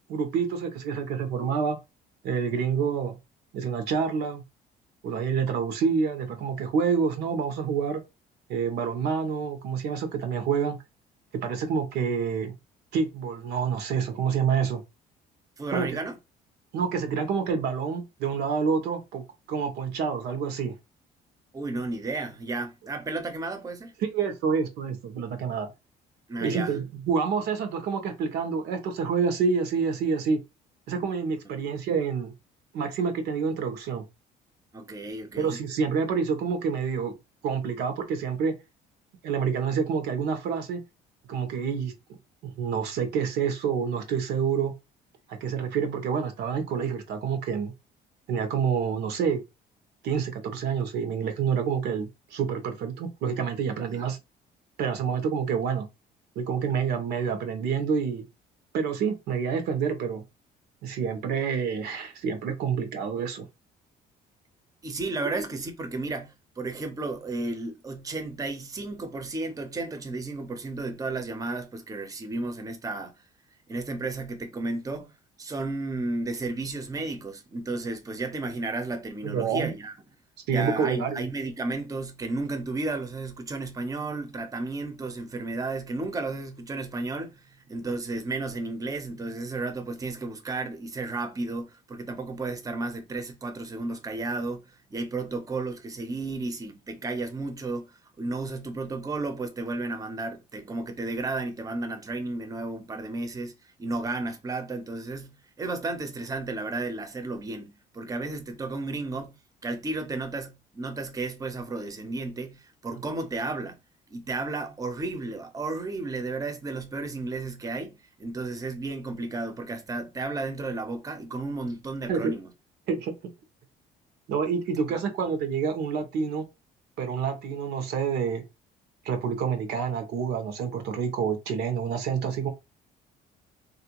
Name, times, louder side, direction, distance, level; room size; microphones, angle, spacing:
voice 1, 0.1-1.8 2.2-3.2 3.5-4.4 5.0-8.0 8.5-10.8 11.4-12.5 12.9-14.8 15.7-16.0 16.7-20.7 24.0-25.7 26.4-30.4 30.9-32.3 32.7-34.1 35.4-37.2 37.4-38.5 39.2-40.8 41.3-41.9 42.4-44.7 45.3-47.7 48.3-49.4 50.0-54.2 54.8-55.9 56.4-58.2 58.7-60.2 60.8-63.5 79.2-79.7 80.5-81.2 122.1-122.3 122.9-123.3 124.3-126.4 127.0-128.4 129.0-132.5, right 6 dB, 80° right, 1.0 m, -28 dB
voice 2, 15.6-16.2 21.5-23.9 26.3-26.8 31.4-31.6 34.7-35.6 53.8-54.1 64.8-73.1 73.7-75.1 75.4-80.0 80.5-105.3 105.6-109.3 109.6-113.8 114.1-122.5 124.9-125.0, right 3 dB, 20° right, 0.7 m, -33 dB
3.2 x 2.6 x 3.0 m
cardioid pair, 110°, 17 cm